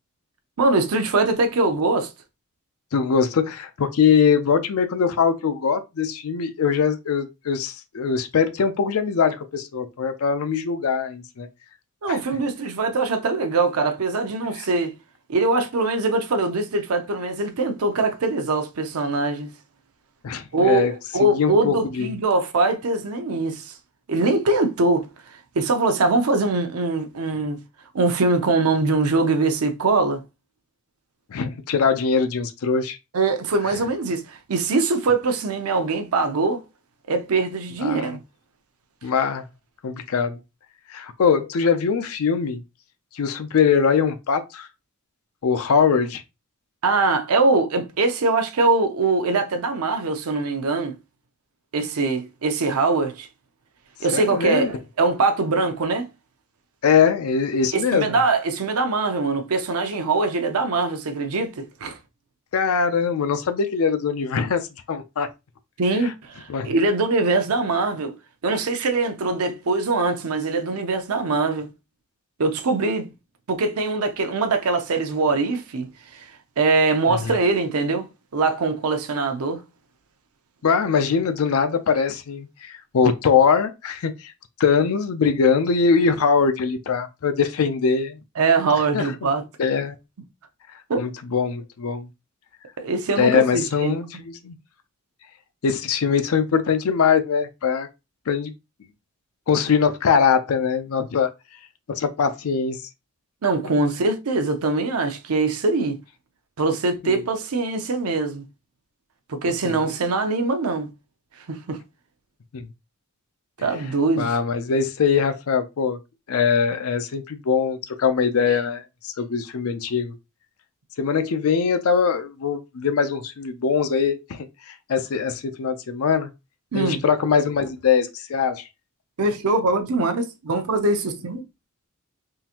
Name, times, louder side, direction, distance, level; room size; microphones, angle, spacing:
voice 1, 0.6-2.1 12.0-14.9 15.3-19.5 20.5-23.7 24.1-25.1 25.6-27.6 27.9-30.2 33.1-36.6 37.1-38.2 46.8-50.9 51.7-53.3 54.0-56.1 57.7-62.0 65.8-68.1 68.4-71.7 72.4-73.1 73.5-75.9 76.1-76.2 76.6-78.1 78.3-79.6 88.4-89.4 90.9-91.0 92.8-93.9 103.4-106.0 106.6-108.4 109.3-110.9 111.5-111.8 113.6-114.3 126.7-127.0 129.2-131.4, right 3 dB, 90° right, 0.6 m, -22 dB
voice 2, 2.9-11.5 12.1-12.2 14.6-14.7 20.2-20.9 21.2-22.1 31.3-33.0 37.8-38.2 39.0-39.4 39.8-40.4 40.9-42.6 43.1-44.7 45.4-46.2 54.1-54.7 56.8-58.1 62.5-65.3 66.0-66.1 66.5-66.8 77.1-77.3 80.6-84.3 84.6-88.2 88.9-89.3 89.6-90.0 91.0-92.1 93.2-94.5 95.6-97.9 98.3-98.5 99.5-101.3 101.9-102.8 107.0-107.2 109.6-109.8 112.5-112.7 114.2-116.0 116.3-120.1 121.0-126.3 126.7-128.7, left 6 dB, 75° left, 0.5 m, -22 dB
3.7 x 2.8 x 2.5 m
head